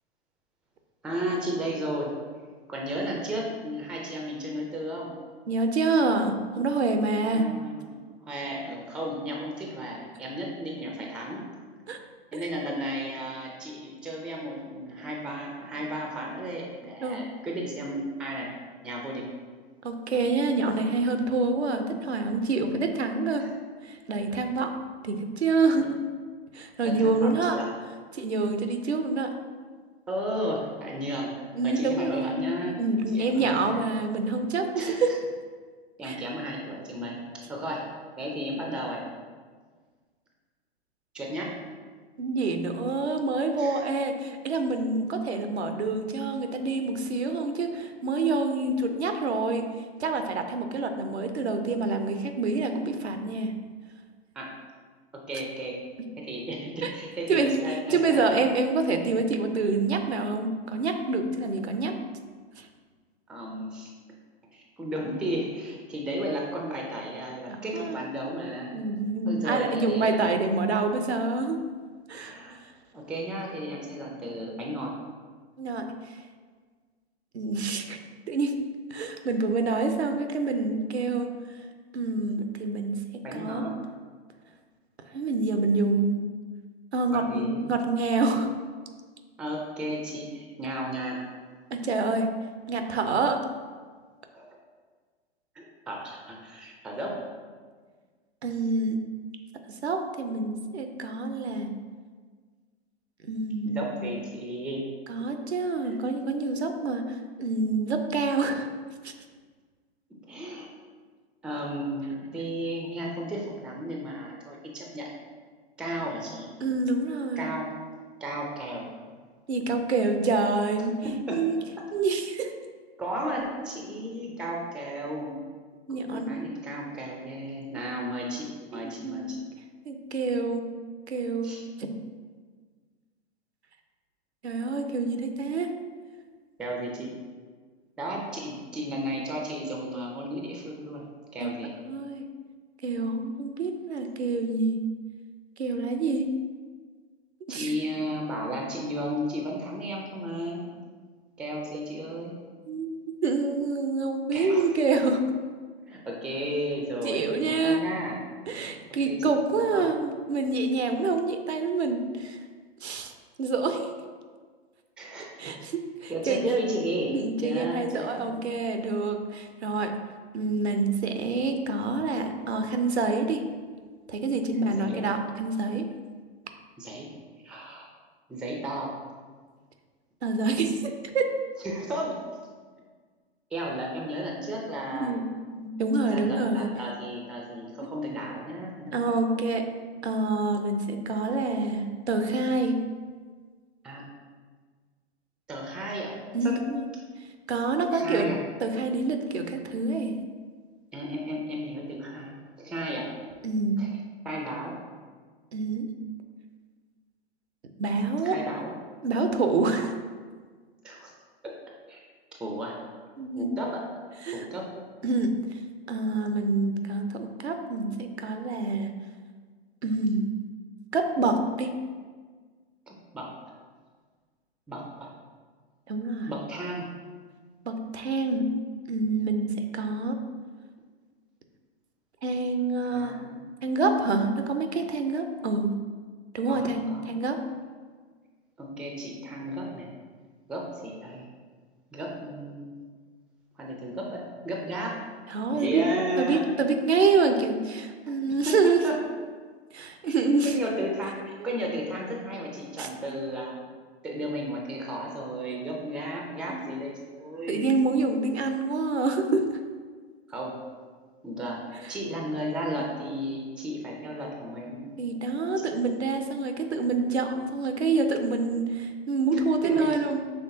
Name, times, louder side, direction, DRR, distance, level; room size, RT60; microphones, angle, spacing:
voice 1, 1.0-2.1 2.7-5.1 7.3-7.9 8.2-11.5 12.3-18.5 18.8-19.2 23.4-23.5 25.8-25.9 26.8-27.7 30.1-31.3 31.6-32.8 33.1-33.8 34.8-35.2 36.0-37.2 37.5-37.9 38.2-39.0 41.1-41.5 43.6-43.8 54.4-54.5 55.3-55.8 56.2-58.3 63.3-63.9 64.5-68.8 69.3-70.3 72.1-72.6 72.9-75.0 83.2-83.7 87.1-87.7 89.4-91.2 94.3-94.6 95.6-97.2 103.6-104.9 105.8-106.0 110.3-110.7 111.4-115.1 115.8-116.5 117.4-117.7 118.2-119.0 121.0-121.4 123.0-125.4 125.9-129.4 131.4-131.6 136.6-137.1 138.0-141.0 141.3-141.7 147.5-150.7 151.4-152.4 154.3-154.7 155.9-158.2 159.1-159.9 162.8-162.9 165.0-165.3 166.1-167.2 167.4-168.4 174.6-175.0 176.8-177.1 177.4-177.9 178.3-178.9 181.6-182.2 183.5-185.2 185.9-189.1 193.8-194.1 195.5-196.1 196.4-196.6 197.9-198.4 200.9-202.3 202.6-203.1 203.8-203.9 204.2-204.7 208.2-208.7 210.8-211.1 211.4-211.5 211.9-212.0 212.4-212.8 213.4-213.8 214.3-214.7 222.9-223.3 224.7-225.1 226.3-226.9 232.9-233.4 236.5-237.1 238.6-239.9 240.5-241.2 241.9-242.7 243.6-245.0 245.5-246.5 248.5-249.0 250.0-253.6 254.0-257.7 260.3-260.5 261.2-261.6 261.9-264.9 265.6-265.7 269.3-270.0, equal, 5° right, -1 dB, 0.3 m, -34 dB
voice 2, 5.5-7.5 11.9-12.0 17.0-17.3 19.8-23.4 23.8-24.7 25.0-26.0 26.5-27.6 28.1-29.4 31.5-32.5 32.8-35.1 36.0-36.2 42.2-49.7 50.0-53.5 56.8-56.9 57.3-61.9 62.6-62.7 67.5-68.1 68.7-71.6 72.1-72.3 75.6-75.8 77.3-78.0 78.3-78.5 78.9-81.3 81.9-83.0 83.3-83.7 85.1-86.2 86.9-88.5 91.7-92.3 92.7-93.4 98.4-99.0 99.8-101.7 103.2-104.2 105.1-108.7 109.0-109.1 116.6-117.5 119.5-121.0 121.3-121.6 121.9-122.5 125.9-126.7 127.7-127.8 128.7-129.4 129.9-130.6 131.1-131.9 134.4-135.7 141.4-141.5 141.8-142.3 142.8-144.8 145.6-146.2 147.5-147.7 152.7-152.9 153.2-155.2 157.0-157.8 158.5-162.4 162.8-163.1 163.4-163.9 165.4-166.5 167.1-169.9 170.3-173.4 174.1-175.9 180.2-181.3 184.9-185.2 185.5-186.7 188.9-189.6 190.0-192.8 196.3-196.9 197.5-198.3 198.6-200.2 203.4-203.8 205.5-205.9 207.8-208.5 209.0-209.9 213.2-213.6 214.2-214.5 215.0-215.3 215.9-218.9 219.8-220.3 220.9-221.7 225.9-226.3 227.6-228.5 228.9-230.2 232.2-233.2 233.6-235.7 236.3-237.4 245.3-245.8 246.2-248.8 249.7-250.5 251.4-251.5 252.8-252.9 256.5-256.7 257.5-259.5 261.8-261.9 265.0-270.2, right 3 dB, 85° right, 6 dB, 0.6 m, -27 dB
5.7 x 3.3 x 2.6 m, 1.5 s
figure-of-eight pair, 105°, 32 cm